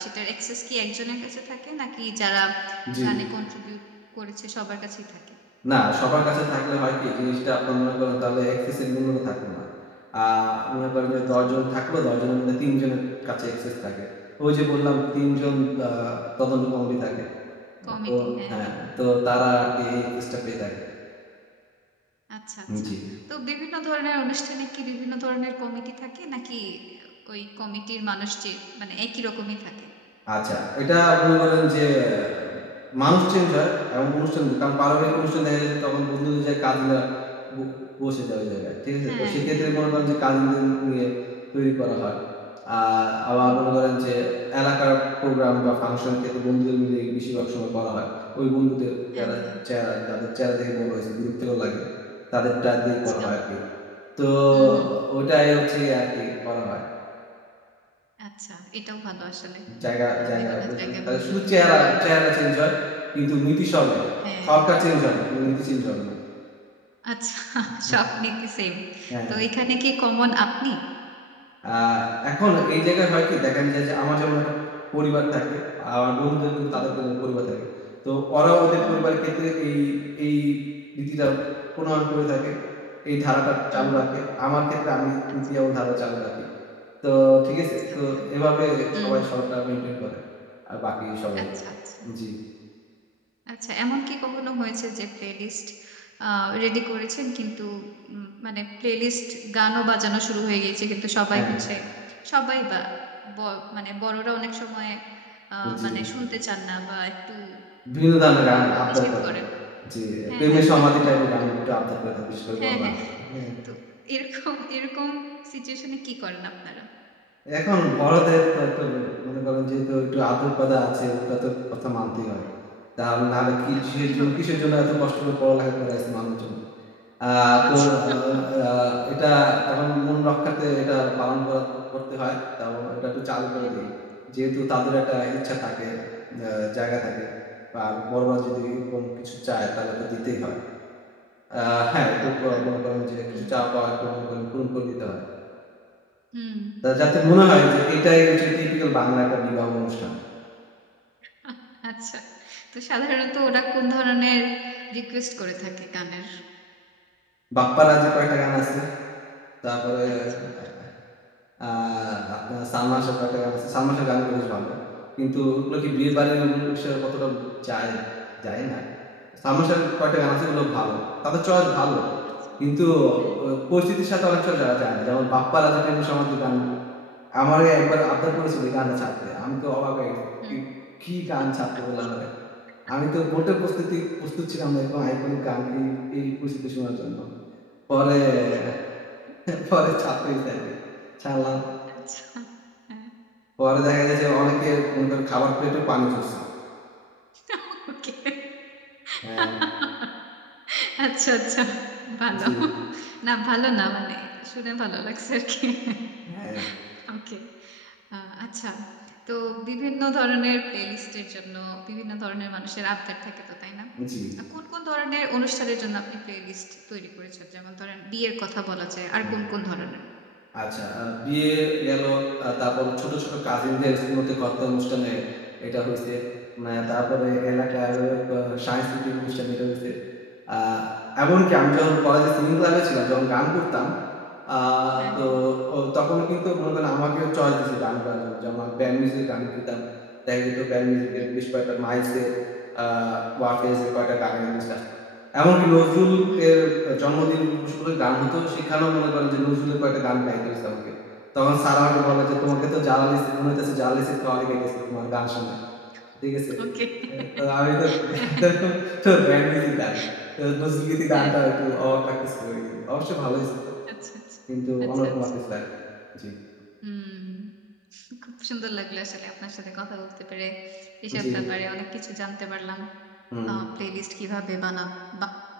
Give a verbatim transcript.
সেটার অ্যাক্সেস কি একজনের কাছে থাকে নাকি যারা গানে জি। কন্ট্রিবিউট করেছে সবার কাছেই থাকে? না, সবার কাছে থাকলে হয় কি জিনিসটা আপনার মনে করেন তাহলে অ্যাক্সেস এর মূল্যটা থাকলো না। আ মনে করেন যে দশ আচ্ছা। জন থাকলো, দশ জনের মধ্যে তিন জনের কাছে অ্যাক্সেস থাকে। ওই যে বললাম তিন জন আ তদন্ত কমিটি থাকে। তো কমিটি, হ্যাঁ। হ্যাঁ, তো তারা আরকি এই অ্যাক্সেসটা পেয়ে থাকে। আচ্ছা, হুম, আচ্ছা। জি। তো বিভিন্ন ধরনের অনুষ্ঠানে কি বিভিন্ন ধরনের কমিটি থাকে নাকি ওই কমিটির মানুষ যে মানে একই রকমই থাকে? আচ্ছা, এটা মনে করেন যে মানুষ চেঞ্জ হয় এবং অনুষ্ঠান কারণ পারিবারিক অনুষ্ঠান দেখা যায় তখন বন্ধুদের যে কাজিনরা ব বসে যায় ওই জায়গায়। ঠিক আছে? তো হ্যাঁ, সেক্ষেত্রে হ্যাঁ। মনে করেন যে কাজিনদের নিয়ে তৈরি করা হয়। আ আবার হুম। মনে করেন যে এলাকার প্রোগ্রাম বা ফাংশন ক্ষেত্রে বন্ধুদের মিলে বেশিরভাগ সময় করা হয়। ওই বন্ধুদের হ্যাঁ, যারা হ্যাঁ। চেহারা যাদের চেহারা দেখে বড় হইছি, বিরক্তিকর লাগে তাদেরটা দিয়ে করা আচ্ছা। হয় আরকি। তো হুম, হুম। ওইটাই হচ্ছে আরকি করা হয়। আচ্ছা, এটাও ভালো আসলে। জায়গা আ জায়গা বিভিন্ন বুঝতে জায়গায় তাহলে শুধু বন্ধুদের চেহারা নিয়ে চেহারাটা চেঞ্জ হয় কিন্তু নীতি সব এক। হ্যাঁ। সরকার চেঞ্জ হয় না কিন্তু নীতি চেঞ্জ হবে না। আচ্ছা, সব নীতি সেম। তো হ্যাঁ। এখানে কি কমন আপনি? আ এখন এই জায়গায় হয় কি দেখেন যে, যে আমার যেমন একটা পরিবার থাকে, আমার বন্ধুদের কিন্তু হুম। তাদের কিন্তু পরিবার থাকে। তো ওরাও ওদের হুম। পরিবারের ক্ষেত্রে এই, এই নীতিটা প্রণয়ন করে থাকে। এই ধারাটা হুম, চালু হুম। রাখে। আমার ক্ষেত্রে আমি নীতি আচ্ছা। এবং ধারা চালু রাখি। তো ঠিক আছে? আচ্ছা, তো আচ্ছা। এভাবে হুম, সবাই হুম। সবটা মেইনটেইন করে। আর বাকি সবাই আচ্ছা, আচ্ছা। জি। আচ্ছা, এমন কি কখনো হয়েছে যে প্লেলিস্ট আ রেডি করেছেন কিন্তু উম মানে প্লেলিস্ট গানও বাজানো শুরু হয়ে গিয়েছে কিন্তু সবাই হ্যাঁ। হচ্ছে সবাই বা ব মানে বড়রা অনেক সময় আ মানে জি। শুনতে চান না বা একটু বিভিন্ন ধরনের আ গান আবদার নিষেধ করে। করেন। জি, হ্যাঁ, প্রেমের হ্যাঁ। সমাধি টাইপের গান একটু আবদার করে থাকে বিশেষ করে হ্যাঁ, বড়রা। হ্যাঁ। হ্যাঁ। তো এরকম এরকম সিচুয়েশন এ কি করেন আপনারা? এখন বড়দের তো একটু মনে করেন যেহেতু একটু আদব-কায়দা আছে ওটা তো কথা মানতেই হয়। তাহলে নাহলে কিসের মানতেই জন্য হবে। কিসের জন্য এত কষ্ট করে পড়ালেখা করাইছে মানুষজন। আ তো আচ্ছা। আ আ এটা তখন মন রক্ষার্থে এটা পালন করা করতে হয়। তাও এটা একটু চালু করে হ্যাঁ, দেই। হ্যাঁ। যেহেতু তাদের একটা ইচ্ছা থাকে, আ জায়গা থাকে। আর বড়রা যদি এরকম কিছু চায় তাহলে তো দিতেই হয়। আ হ্যাঁ, একটু ক আচ্ছা। মনে করেন যে কিছু হুম। চাওয়া পাওয়া একটু মনে করেন পূরণ করে দিতে হয়। হুম। তা যাতে মনে হয় যে এটাই হচ্ছে টিপিক্যাল বাংলা একটা বিবাহ অনুষ্ঠান। আচ্ছা। তো সাধারণত ওরা কোন ধরনের রিকোয়েস্ট করে থাকে গানের? বাপ্পারাজের কয়েকটা গান আছে। তারপরে আচ্ছা। আ আপনার সালমান শাহর কয়েকটা গান আছে। সালমান শাহর গানগুলো বেশ ভালো। কিন্তু ওগুলো কি বিয়ে আচ্ছা। বাড়ির অনুষ্ঠানে কতটা যায়, যায় না। সালমান শাহর কয়েকটা গান আছে ওগুলো ভালো। তাদের চয়েস ভালো। আচ্ছা। কিন্তু হ্যাঁ। অ পরিস্থিতির সাথে অনেক সময় যাওয়া যায় না। যেমন বাপ্পারাজ প্রেমের সমাধির গান আমারে একবার আবদার করেছিল এই গানটা ছাড়তে। আমি তো অবাক হয়ে গেছি। কি, হুম। কি গান ছাড়তে বলল আমারে। আমি তো মোটেও প্রস্তুতি প্রস্তুত ছিলাম না এরকম আইকনিক গান এই, এই পরিস্থিতি শোনার জন্য। পরে পরে ছাড়তে হইছে আরকি। ছাড়লাম। আচ্ছা। হ্যাঁ। পরে দেখা গেছে অনেকে মনে করেন খাবার প্লেটে পানি ঝরছে। ওকে। হ্যাঁ, আচ্ছা, আচ্ছা। ভালো। জি, না ভালো না মানে শুনে ভালো লাগছে আরকি। হ্যাঁ, ওকে। আ আচ্ছা। তো বিভিন্ন ধরনের প্লেলিস্ট এর জন্য বিভিন্ন ধরনের মানুষের আবদার থাকে তো, তাই না? জি, আ কোন, কোন ধরনের অনুষ্ঠানের জন্য আপনি প্লেলিস্ট তৈরি করেছেন? যেমন ধরেন বিয়ের কথা বলা যায়। আর হুম। কোন, কোন ধরনের? আচ্ছা, আ বিয়ে গেল, আ তারপর ছোট, ছোট কাজিনদের মধ্যে কথা অনুষ্ঠানে এটা হইছে। ম্যা তারপরে এলাকার আচ্ছা। আ সাংস্কৃতিক অনুষ্ঠান এটা হইছে। আ এমনকি আমি যখন কলেজে সিঙ্গিং ক্লাবে ছিলাম, যখন গান করতাম, আ হ্যাঁ, তো হ্যাঁ। ও তখন কিন্তু মনে করেন আমাকেও চয়েস দিছে গান গাওয়ার জন্য। যেমন ব্যান্ড মিউজিকের গান গেতাম। দেখা যেত ব্যান্ড মিউজিকের হুম, বেশ কয়েকটা মাইলসের, আ ওয়ারফেজের কয়েকটা গানের লিস্ট আসতো। এমনকি নজরুল হুম। এর আ জন্মদিন উপলক্ষে গান হতো, সেখানেও মনে করেন যে নজরুলের কয়েকটা গান গাইতে হইছে আমাকে। তখন স্যার আমাকে বলে যে, আচ্ছা। "তোমাকে তো জালাল ইস মনে হইতেছে জালাল ইসের কাওয়ালি গাইতেছে তোমার গান শুনে।" ঠিক আছে? ওকে। এ তো আমি তো তো ব্যান্ড মিউজিক গান। তো নজরুলগীতি হ্যাঁ। গানটা একটু অবাক লাগতেছিল আরকি। অবশ্য ভালো হইছে। আচ্ছা, আচ্ছা। কিন্তু আচ্ছা, অন্যরকম আচ্ছা। লাগতেছিল আরকি। জি, হুম। খুব সুন্দর লাগলো আসলে আপনার সাথে কথা বলতে পেরে। এসব জি, ব্যাপারে অনেক কিছু জানতে পারলাম। আ হুম। প্লেলিস্ট কিভাবে বানা বা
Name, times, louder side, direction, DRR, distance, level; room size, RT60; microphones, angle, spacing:
voice 1, 0.0-3.8 4.1-5.2 11.4-11.6 15.4-15.6 17.9-18.8 22.3-23.0 23.3-26.8 27.3-29.9 35.0-35.3 39.0-40.1 43.4-43.7 49.1-49.6 53.2-53.4 54.5-55.0 58.2-59.6 60.2-62.2 64.2-64.6 67.0-70.8 76.7-77.0 78.8-79.1 83.7-84.0 88.2-88.3 88.9-89.3 91.4-91.8 93.5-101.9 102.2-102.9 103.2-105.0 105.5-107.6 108.9-109.5 110.3-110.8 111.4-111.5 112.6-113.1 113.4-113.8 114.1-115.2 115.5-116.9 123.8-124.8 127.5-128.2 133.6-134.0 142.5-142.7 143.3-143.6 146.3-146.7 151.4-151.6 151.8-156.4 160.1-160.2 160.4-160.5 170.3-170.4 173.2-173.4 180.4-180.6 181.7-181.8 188.4-188.6 189.3-189.4 191.9-192.5 192.9-193.1 197.5-198.4 199.1-200.1 200.7-201.8 202.1-206.0 206.5-206.8 207.1-208.8 209.3-213.3 213.6-213.9 214.5-220.1 227.7-227.8 228.1-228.2 234.9-235.3 241.0-241.3 246.2-246.4 255.9-256.0 256.6-257.3 257.8-258.5 259.9-260.1 261.1-261.4 263.9-264.2 264.8-265.1 266.8-267.5 267.9-272.9 273.5-275.3, right 4 dB, 75° right, 6 dB, 0.7 m, -29 dB
voice 2, 5.6-9.6 10.1-13.0 13.2-14.1 14.4-17.2 17.8-20.8 22.7-23.0 30.3-32.6 32.9-37.0 37.5-37.7 38.0-41.1 41.5-42.2 42.7-48.0 48.3-49.4 49.6-51.8 52.3-53.6 54.2-56.8 59.7-62.7 63.1-64.0 64.5-66.2 69.1-69.4 71.6-74.5 74.9-77.6 78.0-80.6 80.9-81.4 81.8-82.6 83.0-86.5 87.0-90.1 90.7-91.5 92.0-92.4 101.3-101.5 105.6-106.0 107.9-109.3 109.9-112.9 113.3-113.6 117.5-121.5 121.8-122.4 123.0-126.5 127.2-131.7 132.1-133.9 134.3-136.1 136.3-137.3 137.7-139.1 139.4-140.5 141.5-145.2 146.8-150.2 157.5-158.9 159.6-160.7 161.6-164.7 165.2-168.0 168.4-168.8 169.4-172.1 172.6-176.7 177.3-180.2 180.5-180.6 181.0-182.3 182.9-187.3 187.9-188.7 189.5-190.7 191.2-191.6 193.6-196.4 199.2-199.5 202.4-202.6 206.3-206.6 214.0-214.3 219.2-219.3 220.5-225.2 225.6-226.2 226.6-229.9 230.5-233.9 234.5-239.8 240.3-242.3 242.7-244.8 245.3-250.9 251.3-255.5 256.2-256.6 257.1-258.7 259.0-260.0 260.4-263.5 264.5-265.6 266.2-266.3 271.1-271.4 273.3-273.6, equal, 20° left, -5 dB, 1.4 m, -22 dB
22.0 x 8.3 x 2.5 m, 2.3 s
head